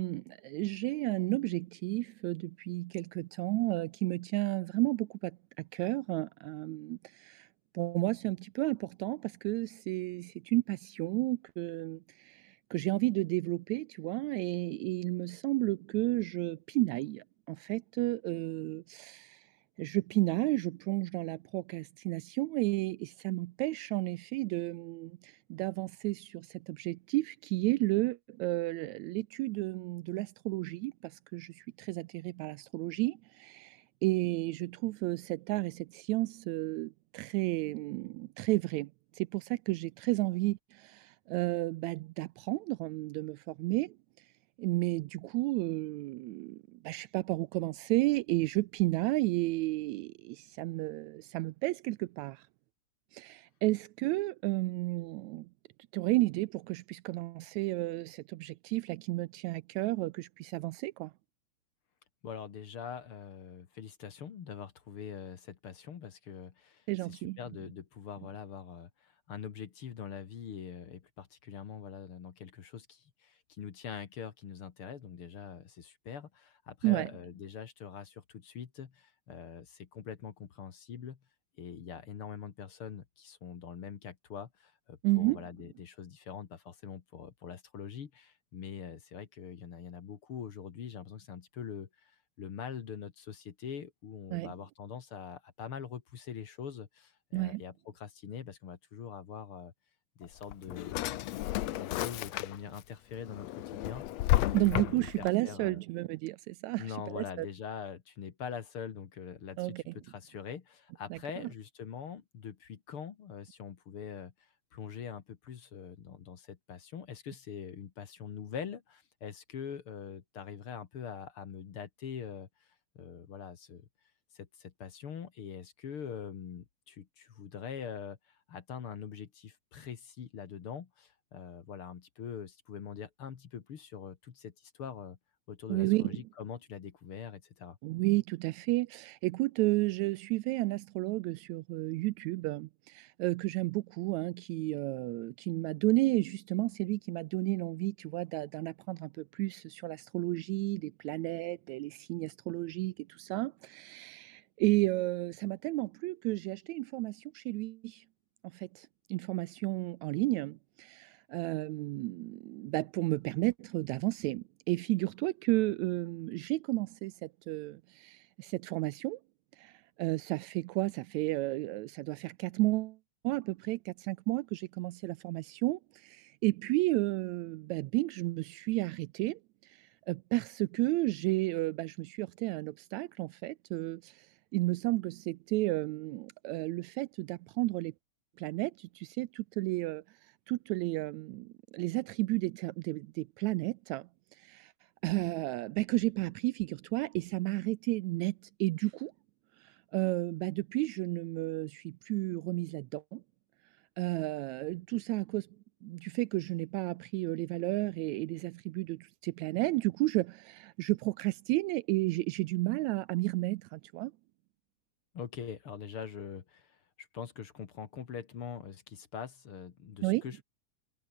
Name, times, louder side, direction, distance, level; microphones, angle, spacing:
voice 1, 0.0-7.5 7.7-19.4 19.8-44.0 44.6-52.4 53.1-55.5 55.9-61.1 66.9-67.4 76.8-77.1 85.0-85.4 94.3-94.5 97.3-97.6 104.5-107.5 109.6-109.9 111.1-111.5 135.7-136.2 137.8-158.0 158.5-169.2 169.6-169.7 170.0-173.0 173.2-179.4 179.7-184.3 184.5-187.9 188.4-190.0 190.5-194.1 194.4-194.7 195.0-199.1 199.6-203.2 204.0-205.5 205.8-214.1 220.0-220.2, right 20 dB, 80° right, 1.7 m, -32 dB
voice 2, 62.2-81.2 81.6-99.7 100.2-101.0 101.6-105.1 105.4-105.8 106.8-122.7 123.0-123.9 124.3-135.2 135.5-137.8 215.1-220.4, left 7 dB, 50° left, 2.2 m, -44 dB
Drawer open or close, 100.2-102.8 103.2-105.3, left 15 dB, 70° left, 1.8 m, -32 dB
omnidirectional pair, 3.5 m